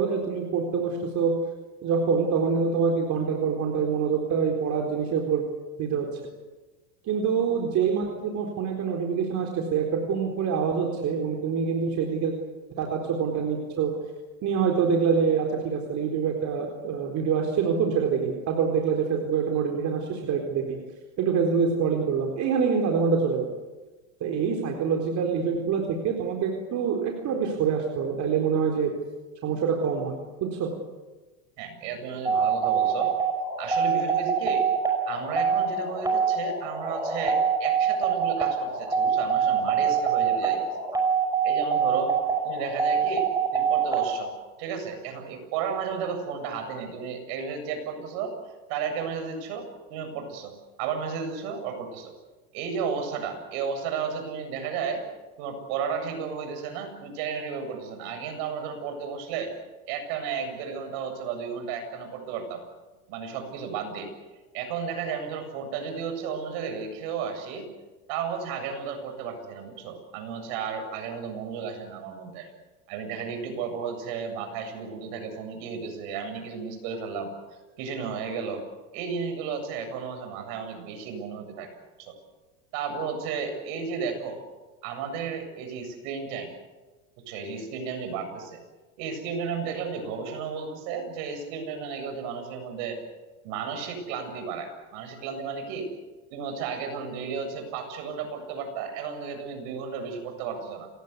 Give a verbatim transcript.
যে তুমি পড়তে বসতেছো যখন, তখন কিন্তু তোমাকে ঘন্টার পর ঘন্টা মনোযোগটা এই পড়ার জিনিসের উপর দিতে হচ্ছে। কিন্তু যেই মাত্র তোমার ফোনে একটা নোটিফিকেশন আসতেছে, একটা টুম করে আওয়াজ হচ্ছে এবং তুমি কিন্তু সেদিকে তাকাচ্ছ, ফোনটা নিচ্ছ, নিয়ে হয়তো দেখলা যে আচ্ছা ঠিক আছে ইউটিউবে একটা ভিডিও আসছে নতুন, সেটা দেখি। তারপর দেখলা যে ফেসবুকে একটা নোটিফিকেশন আসছে, সেটা একটু দেখি, একটু ফেসবুকে স্ক্রলিং করলাম, এইখানে কিন্তু আধা ঘন্টা চলে গেল। তো এই সাইকোলজিক্যাল ইফেক্টগুলো থেকে তোমাকে একটু একটু আর কি সরে আসতে হবে, তাইলে মনে হয় যে সমস্যাটা কম হয়, বুঝছো? হ্যাঁ, এটা তুমি অনেক ভালো কথা বলছো। আসলে বিষয়টা হচ্ছে কি, আমরা এখন যেটা হয়ে যাচ্ছে, আমরা হচ্ছে একসাথে অনেকগুলো কাজ করতে চাচ্ছি, বুঝছো? আমরা আসলে মারিজটা হয়ে যেতে চাইতেছি। এই যেমন ধরো, তুমি দেখা যায় কি, তুমি পড়তে বসছো, ঠিক আছে, এখন এই পড়ার মাঝে মধ্যে ফোনটা হাতে নেই, তুমি একজনের চ্যাট করতেছো, তার একটা মেসেজ দিচ্ছ, তুমি পড়তেছো, আবার মেসেজ দিচ্ছ, আবার পড়তেছো। এই যে অবস্থাটা, এই অবস্থাটা হচ্ছে তুমি দেখা যায় তোমার পড়াটা ঠিকভাবে হইতেছে না, তুমি চ্যানেল ঠিকভাবে করতেছো না। আগে কিন্তু আমরা ধরো পড়তে বসলে একটা না এক দেড় ঘন্টা হচ্ছে বা দুই ঘন্টা একটানা পড়তে পারতাম, মানে সবকিছু বাদ দিয়ে। এখন দেখা যায় আমি ধরো ফোনটা যদি হচ্ছে অন্য জায়গায় রেখেও আসি, তাও হচ্ছে আগের মতো আর পড়তে পারতেছি না, বুঝছো? আমি হচ্ছে আর আগের মতো মনোযোগ আসে না আমার মধ্যে। আমি দেখা যায় একটু পর পর হচ্ছে মাথায় শুধু ঘুরতে থাকে ফোনে কি হইতেছে, আমি না কিছু মিস করে ফেললাম, কিছু না হয়ে গেল। এই জিনিসগুলো হচ্ছে এখনো হচ্ছে মাথায় অনেক বেশি মনে হতে থাকে, বুঝছো? তারপর হচ্ছে এই যে দেখো, আমাদের এই যে স্ক্রিন টাইম, বুঝছো, এই যে স্ক্রিন টাইম যে বাড়তেছে, এই স্ক্রিন টাইম আমি দেখলাম যে গবেষণা বলতেছে যে স্ক্রিন টাইম নাকি হচ্ছে মানুষের মধ্যে মানসিক ক্লান্তি বাড়ায়। মানসিক ক্লান্তি মানে কি, তুমি হচ্ছে আগে ধরো ডেইলি হচ্ছে পাঁচ ছয় ঘন্টা পড়তে পারতা, এখন থেকে তুমি দুই ঘন্টা বেশি পড়তে পারছো না।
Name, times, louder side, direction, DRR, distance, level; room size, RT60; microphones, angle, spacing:
voice 1, 0.0-1.3 1.8-5.5 5.8-6.1 7.1-12.3 12.8-13.9 14.4-20.8 21.2-23.5 24.2-28.9 29.4-30.7, right 6 dB, 40° right, 2 dB, 4.2 m, -25 dB
voice 2, 31.6-33.1 33.6-34.7 35.1-40.8 41.4-42.1 42.4-44.3 44.6-48.4 48.7-52.1 52.5-55.0 55.4-59.5 59.9-62.6 63.1-64.1 64.5-67.7 68.1-72.5 72.9-77.3 77.8-78.6 78.9-81.7 82.0-82.1 82.7-84.4 84.8-86.5 87.3-88.6 89.0-93.0 93.4-95.9 96.3-100.9, right 6 dB, 60° right, 6 dB, 7.9 m, -33 dB
sound 1, 32.2-44.3, right 6 dB, 10° right, 5.5 m, -24 dB
27.5 x 20.0 x 8.3 m, 1.2 s
supercardioid pair, 120°, 43 cm